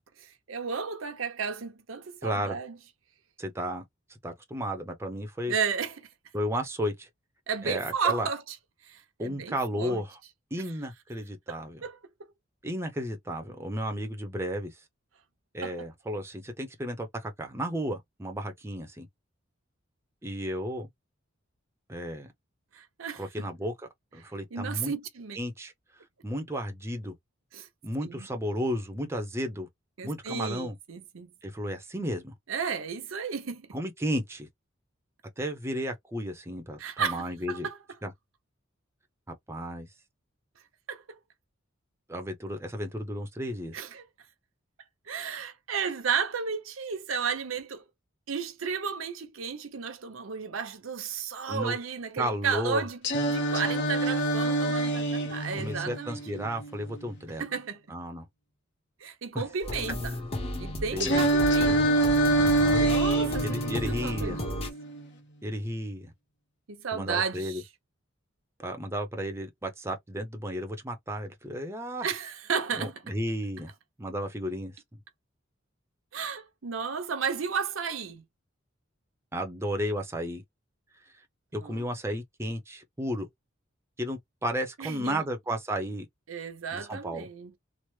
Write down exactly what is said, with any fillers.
Eu amo tacacá, eu sinto tanta Claro, saudade. você tá você tá acostumada, mas pra mim foi É. foi um açoite. É É bem aquela forte, é um bem calor forte. inacreditável, inacreditável. O meu amigo de Breves, eh, falou assim: "Você tem que experimentar o tacacá", na rua, uma barraquinha, assim. E eu, eh, coloquei na boca, eu falei: "Tá muito Inocentemente. quente, muito ardido, muito Sim. saboroso, muito azedo, muito Sim, camarão". sim, sim, sim. Ele falou: "É assim mesmo". É, é isso aí. "Come quente". Até virei a cuia, assim, pra tomar em vez de ficar rapaz a aventura essa aventura durou uns três dias. É exatamente isso, é um alimento extremamente quente que nós tomamos debaixo do sol, No ali, naquele calor calor de de quarenta graus, vamos tomar um tacacá. É comecei a exatamente transpirar, isso. falei: "Vou ter um treco". Não, não. E com pimenta, e tem que ter Beleza. pimenta. Nossa, E ele e ele muito ria, saboroso. ele ria. Que Eu mandava pra ele saudades. pa mandava pra ele WhatsApp dentro do banheiro: "Eu vou te matar", ele ele: "Ah". Não, ria, mandava figurinhas. Nossa, mas e o açaí? Adorei o açaí. Eu comi um Nossa. açaí quente, puro, que não parece com nada com o açaí de São Paulo. Exatamente.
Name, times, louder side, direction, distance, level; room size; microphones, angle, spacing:
voice 1, 0.5-2.8 5.5-6.1 7.5-8.6 8.8-10.0 11.5-12.0 15.6-15.8 22.7-23.2 24.5-25.4 27.5-27.7 28.0-28.3 30.0-31.3 32.5-33.7 36.8-37.8 40.9-41.2 43.7-44.0 45.1-47.8 48.3-53.0 53.3-56.5 57.4-57.8 59.0-60.2 60.6-62.0 62.8-64.6 66.7-67.6 72.0-73.1 76.1-78.2 81.6-81.9 84.8-85.2 86.3-87.6, right 6 dB, 85° right, 0.7 m, -33 dB
voice 2, 2.2-2.6 3.4-3.8 4.2-5.5 6.3-7.1 7.6-8.3 9.2-10.2 10.5-11.8 12.6-14.8 15.5-19.1 20.2-20.9 21.9-22.3 23.1-24.9 25.4-25.7 26.2-27.1 27.8-29.7 30.0-30.8 31.4-32.3 33.7-34.5 35.4-37.7 38.0-38.1 39.3-39.9 42.1-43.8 51.5-51.8 52.2-52.8 55.6-57.4 57.9-58.2 60.9-61.3 62.3-62.8 63.4-64.4 65.4-66.1 66.9-67.6 68.6-72.1 72.8-73.7 74.0-74.7 79.3-80.4 81.5-83.3 84.0-86.1 86.7-87.3, equal, 15° right, 0.5 m, -33 dB
Singing, 53.0-57.0 61.0-65.0, right 2 dB, 60° left, 0.9 m, -26 dB
sound 1, 59.6-64.7, left 1 dB, 30° left, 0.8 m, -34 dB
3.1 x 2.0 x 3.1 m
head